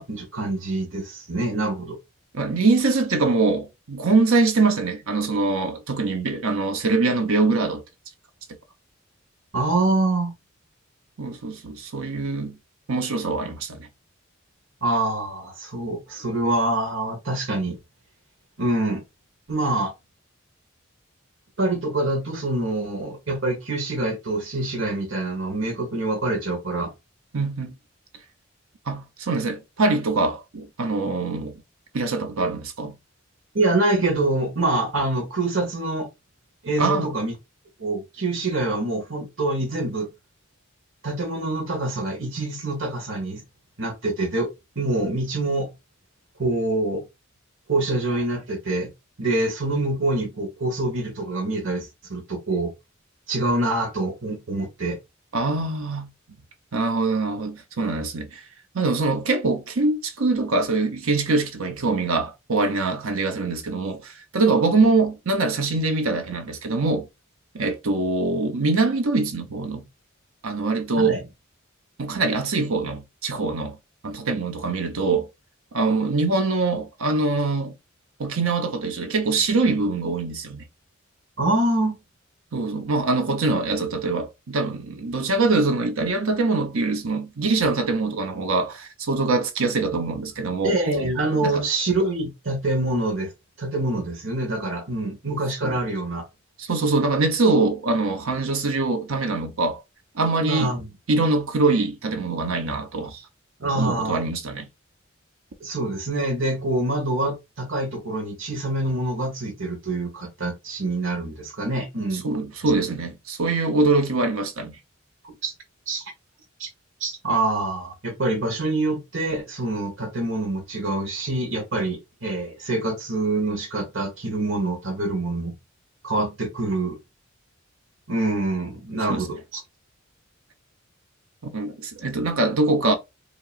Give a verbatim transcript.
じゅ感じですね。なるほど。まあ、隣接っていうかもう、混在してましたね。あの、その、特にベ、あの、セルビアのベオグラードってやつに関しては。あそうそうそう、そういう面白さはありましたね。あ、ああ、そう、それは確かに。うん。まあ、パリとかだと、その、やっぱり旧市街と新市街みたいなのは明確に分かれちゃうから、うんうん。あ、そうですね。パリとか、あのーいらっしゃったことあるんですか？いや、ないけど、まあ、あの、空撮の映像とあ、か見、こう旧市街はもう本当に全部、建物の高さが一律の高さになってて、で、もう道も、こう、放射状になってて、で、その向こうにこう高層ビルとかが見えたりすると、こう、違うなぁと思って、ああ、なるほど、なるほど。そうなんですね。あ、でもその結構建築とかそういう建築様式とかに興味がおありな感じがするんですけども、例えば僕もなんなら写真で見ただけなんですけども、えっと、南ドイツの方の、あの割とはい。もうかなり暑い方の地方のあの建物とか見ると、あの日本のあの沖縄とかと一緒で結構白い部分が多いんですよね。あそうそう。まあ、あの、こっちのやつは、例えば、多分、どちらかというと、そのイタリアの建物っていうより、そのギリシャの建物とかの方が想像がつきやすいかと思うんですけどあ、も、ええ、あの、なんか、白い建物です。建物ですよね。だから、うん、昔からあるような。そうそうそう、なんか熱を、あの、反射するためなのか、あんまりあ色の黒い建物がないなと思うことはありあ、ああ、ましたね。そうですね。で、こう、窓は高いところに小さめのものがついてるという形になるんですかね。うん。そう、そうですね。そういう驚きはありましたね。ああ、やっぱり場所によって、その建物も違うし、やっぱり、えー生活の仕方、着るもの、食べるものも変わってくる。うん、なるほど。そうですね。わかんないです。えっと、なんか、どこか、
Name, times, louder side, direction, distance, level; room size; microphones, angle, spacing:
voice 1, 0.0-2.0 9.5-10.3 14.8-17.8 18.6-19.0 19.5-19.9 21.6-26.9 33.5-36.1 36.6-37.3 37.8-40.1 41.0-43.4 43.8-44.5 44.7-45.7 46.4-47.0 47.7-48.9 49.2-52.7 53.3-55.0 71.0-71.2 81.4-82.0 90.6-93.3 93.6-96.2 100.5-100.9 103.6-104.2 105.6-112.3 115.4-115.5 115.9-116.0 116.6-116.7 117.0-125.5 126.0-127.0 128.1-129.6, right 2 dB, 65° right, 1.5 m, -25 dB
voice 2, 2.3-7.8 11.2-12.6 12.9-13.9 27.3-27.7 28.9-31.5 31.9-32.9 36.8-37.1 55.3-56.1 56.7-58.4 58.7-67.1 67.5-69.8 70.4-71.2 72.0-73.8 74.0-75.3 75.7-77.7 78.2-80.6 82.5-90.8 91.3-91.6 95.6-95.8 96.6-99.8 100.1-100.7 101.1-103.2 103.8-104.7 112.2-114.8 129.1-129.3 131.5-132.9, right 3 dB, 90° right, 0.9 m, -23 dB
5.0 x 3.0 x 2.5 m
head